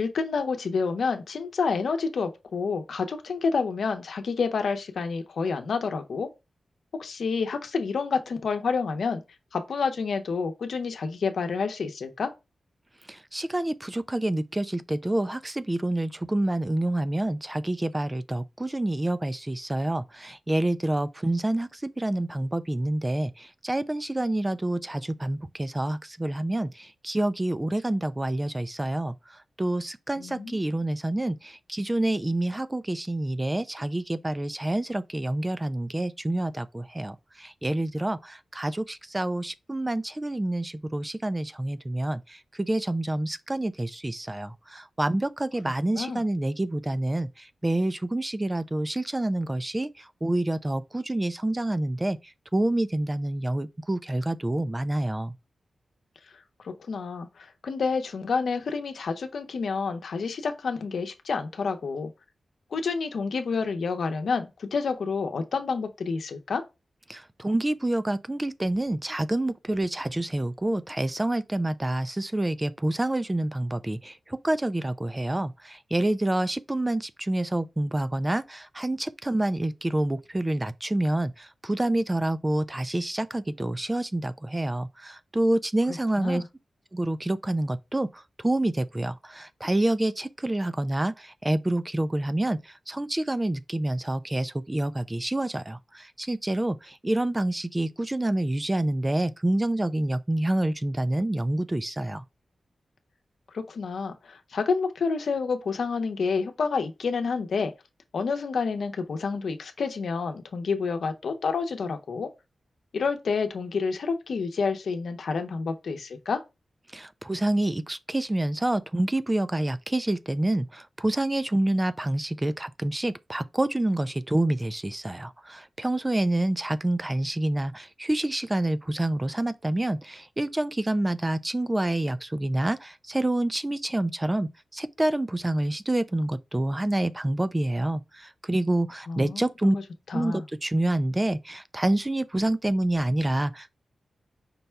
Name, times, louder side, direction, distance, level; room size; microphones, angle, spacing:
voice 1, 0.0-6.3 7.0-9.2 9.5-12.3 30.2-30.6 46.0-46.2 56.6-62.1 62.7-66.6 85.9-86.4 103.5-107.7 108.1-112.3 112.9-116.4 139.1-139.5 139.7-139.8 140.1-140.4, left 5 dB, 80° left, 0.8 m, -29 dB
voice 2, 13.1-55.4 67.1-86.4 86.9-102.2 116.9-139.8 140.1-143.7, right 1 dB, 20° right, 0.3 m, -28 dB
5.3 x 2.3 x 4.3 m
wide cardioid pair, 80°, 0 cm